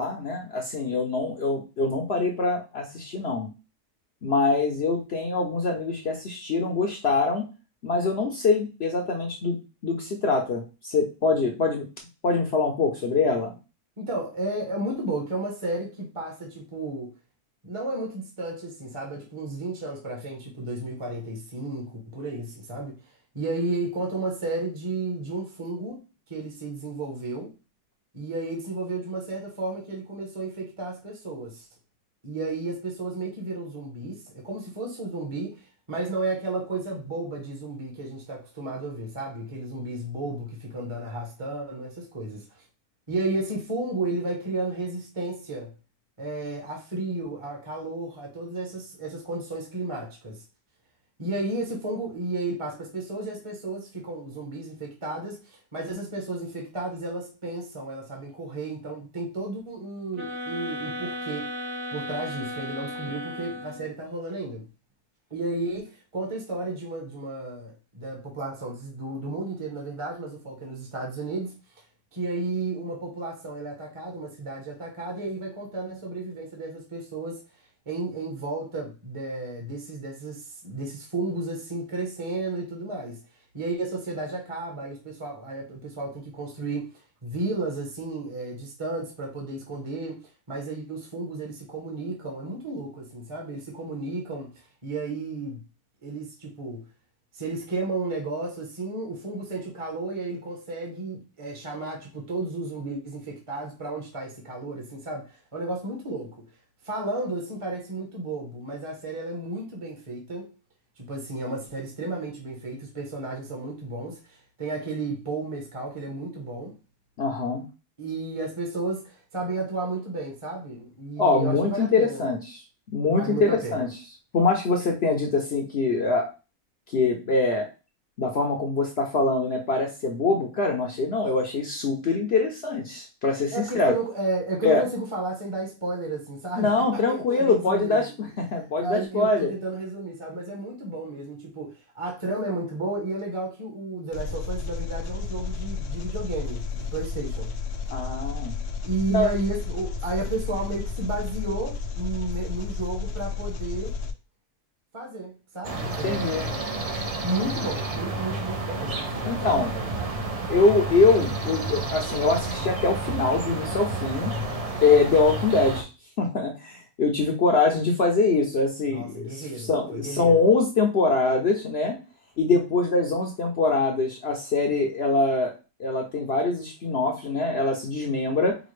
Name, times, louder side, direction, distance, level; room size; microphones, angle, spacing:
voice 1, 0.0-3.5 4.2-7.5 7.8-9.6 9.8-11.9 12.2-13.5 117.2-117.6 121.2-122.4 122.9-123.9 124.3-126.3 126.9-127.7 128.2-133.9 134.6-134.8 136.6-139.5 147.9-148.5 149.1-149.3 156.0-156.5 159.2-159.7 160.5-164.3 164.8-165.9 166.2-172.0 172.4-175.5 175.8-178.6, left 3 dB, 55° left, 0.8 m, -23 dB
voice 2, 14.0-17.1 17.6-23.0 23.3-26.0 26.3-27.5 28.1-31.7 32.2-42.6 43.1-45.7 46.2-50.4 51.2-61.5 61.9-64.7 65.3-71.5 72.1-77.4 77.9-83.2 83.5-86.9 87.2-94.5 94.8-95.6 96.0-96.8 97.3-106.4 106.8-110.5 111.0-116.8 118.0-122.3 123.1-123.9 133.5-138.1 138.8-147.5 148.8-154.0 154.9-156.9 157.2-160.2 168.9-170.4, right 2 dB, 25° right, 0.9 m, -33 dB
sound 1, 60.1-64.0, left 1 dB, 85° right, 1.9 m, -35 dB
Engine, 144.1-154.1, left 5 dB, 90° left, 1.1 m, -32 dB
sound 2, 155.6-165.8, right 2 dB, 60° right, 0.3 m, -31 dB
5.0 x 2.3 x 3.1 m
omnidirectional pair, 1.6 m